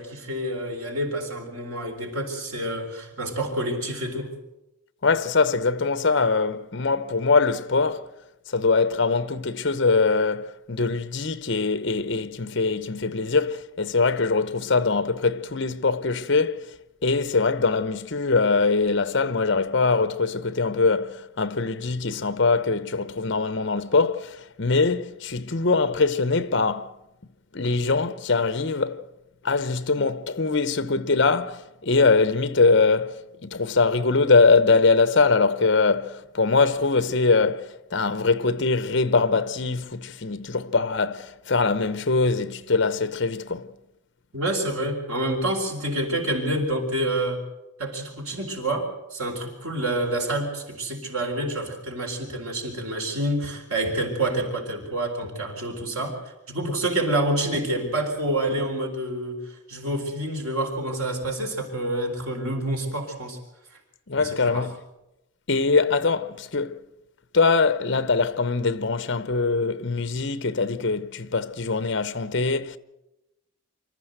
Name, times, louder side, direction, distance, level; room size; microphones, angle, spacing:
voice 1, 0.0-4.3 44.3-47.5 47.8-63.4 64.2-64.6, right 1 dB, 90° right, 4.1 m, -28 dB
voice 2, 5.0-8.1 8.5-16.6 17.0-26.9 27.5-29.0 29.4-43.7 64.1-64.8 65.5-66.8 67.3-72.8, left 4 dB, 55° left, 0.9 m, -22 dB
25.5 x 14.0 x 8.0 m
head